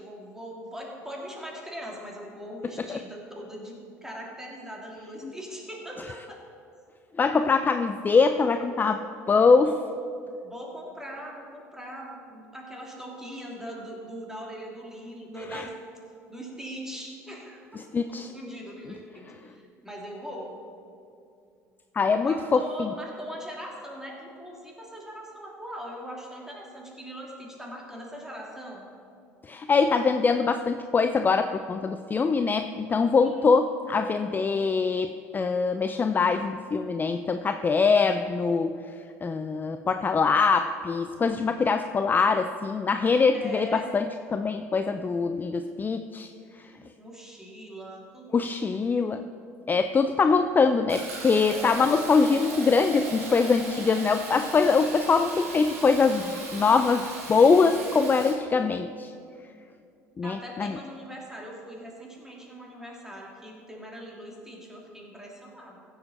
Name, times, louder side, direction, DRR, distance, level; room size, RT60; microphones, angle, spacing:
voice 1, 0.0-6.4 9.3-9.7 10.4-15.7 16.3-20.5 22.2-28.9 33.2-33.5 43.3-43.9 47.0-48.9 60.2-65.8, equal, 5° right, -2 dB, 2.8 m, -41 dB
voice 2, 7.2-9.7 15.5-15.6 17.9-18.3 21.9-22.9 29.5-38.8 39.2-46.3 46.6-46.7 48.3-49.2 49.7-59.1 60.2-60.8, left 4 dB, 25° left, 8 dB, 0.4 m, -23 dB
Fill (with liquid), 50.9-58.3, right 2 dB, 80° right, 2.1 m, -38 dB
15.5 x 7.1 x 4.2 m, 2.5 s
hypercardioid pair, 65°, 8 cm